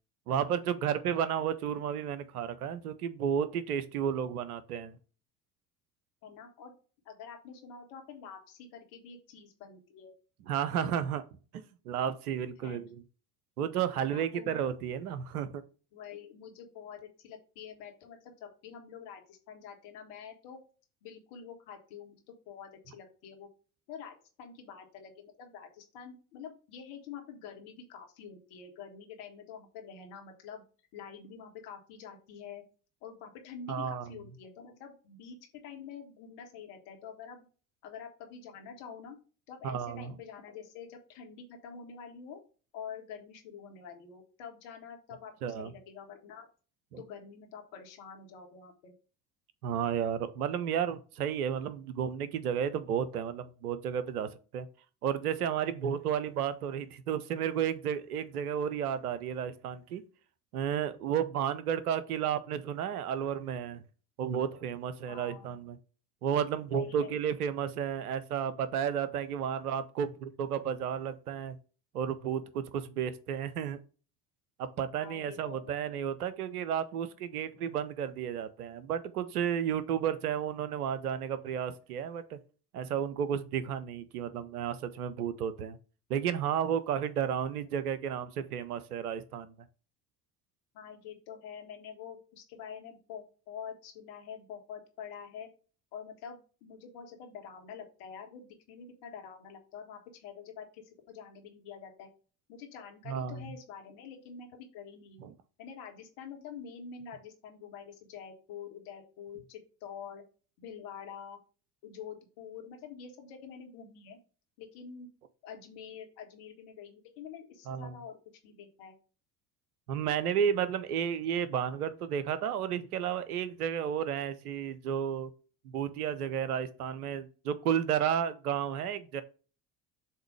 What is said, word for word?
वहां पर जो घर पे बना हुआ चूरमा भी मैंने खा रखा है, जो कि बहुत ही टेस्टी वो लोग बनाते हैं। है ना। और अगर आपने सुना हो तो वहाँ पे लापसी करके भी एक चीज बनती है। हाँ हाँ हाँ हाँ। लापसी, बिल्कुल है बिल्कुल। वो तो है ना। हलवे की वो तरह होती है ना। वही मुझे बहुत अच्छी लगती है। मैं तो मतलब जब भी हम लोग राजस्थान जाते हैं ना, मैं तो बिल्कुल वो खाती हूँ। मुझे तो बहुत अच्छी लगती है वो। तो राजस्थान की बात अलग है। मतलब राजस्थान मतलब ये है कि वहाँ पे गर्मी भी काफी होती है। गर्मी के टाइम में तो वहाँ पे रहना मतलब लाइट भी वहाँ पे काफी जाती है। और वहाँ पे ठंडी भी काफी हाँ होती है। तो मतलब बीच के टाइम में घूमना सही रहता है। तो अगर आप अगर आप कभी जाना चाहो ना, तो आप ऐसे टाइम हाँ। पे जाना जैसे जब ठंडी खत्म होने वाली हो और गर्मी शुरू होने वाली हो, तब जाना, तब आपको अच्छा। सही लगेगा। वरना तो गर्मी में तो आप परेशान हो जाओगे वहां पे। हाँ यार, मतलब यार सही है, मतलब घूमने की जगह तो बहुत है, मतलब बहुत जगह पे जा सकते हैं। और जैसे हमारी भूत वाली बात हो रही थी, तो उससे मेरे को एक जगह एक जगह और याद आ रही है राजस्थान की। अ, वो भानगढ़ का किला आपने सुना है, अलवर में है। वो बहुत फेमस है हाँ। राजस्थान में। वो मतलब नहीं भूतों के नहीं। लिए फेमस है। ऐसा बताया जाता है कि वहां रात को भूतों का बाजार लगता है, और भूत कुछ कुछ बेचते हैं। अब पता नहीं अरे ऐसा होता है नहीं होता, क्योंकि रात को उसके गेट भी बंद कर दिए जाते हैं, बट कुछ यूट्यूबर्स हैं उन्होंने वहां जाने का प्रयास किया है, बट ऐसा उनको कुछ दिखा नहीं कि मतलब यहाँ सच में भूत होते हैं। लेकिन हाँ, वो काफी डरावनी जगह के नाम से फेमस है राजस्थान में। हाँ, ये तो है। मैंने वो उसके बारे में बहुत सुना है, बहुत पढ़ा है। और मतलब मुझे बहुत ज्यादा डरावना लगता है यार। वो दिखने में कितना डरावना लगता है। और वहां पे छह बजे बाद किसी को जाने भी नहीं दिया जाता है। मुझे जानकारी तो है हाँ इस बारे में, लेकिन मैं कभी गई नहीं हूँ। मैंने राजस्थान मतलब मेन मेन राजस्थान घुमा है, जैसे जयपुर, उदयपुर, चित्तौड़, भीलवाड़ा, जोधपुर, मतलब ये सब जगह मैंने घूमी है। लेकिन अजमेर अजमेर भी मैं गई हूँ, लेकिन मैंने इससे ज्यादा हाँ। और कुछ नहीं देखा है। हम मैंने भी मतलब एक ये भानगढ़ तो देखा था, और इसके अलावा एक जगह और है ऐसी जो भूतिया जगह है राजस्थान में, जो कुलधरा गांव है एक जगह।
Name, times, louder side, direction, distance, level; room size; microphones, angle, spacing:
voice 1, 0.3-5.0 10.5-11.2 11.5-13.0 13.6-15.6 33.7-34.1 39.6-40.1 45.4-45.7 46.9-47.0 49.6-54.7 55.0-60.0 60.5-63.8 64.2-65.8 66.2-71.6 71.9-73.8 74.6-82.4 82.7-85.8 86.1-89.5 103.1-103.4 105.2-105.3 117.7-117.9 119.9-125.3 125.7-129.2, right 8 dB, 70° right, 0.8 m, -32 dB
voice 2, 6.2-6.7 7.1-10.1 10.8-10.9 12.6-12.9 14.0-14.6 15.9-20.6 21.0-23.5 23.9-30.6 30.9-32.6 33.0-37.5 37.8-39.2 39.5-42.4 42.7-46.5 47.0-48.9 65.1-65.6 66.7-67.2 75.0-75.7 90.7-95.5 95.9-102.1 102.5-105.3 105.6-110.2 110.6-111.4 111.8-114.2 114.6-115.1 115.4-118.2 118.4-119.0, left 7 dB, 55° left, 1.7 m, -47 dB
7.4 x 2.9 x 4.6 m
figure-of-eight pair, 60°, 47 cm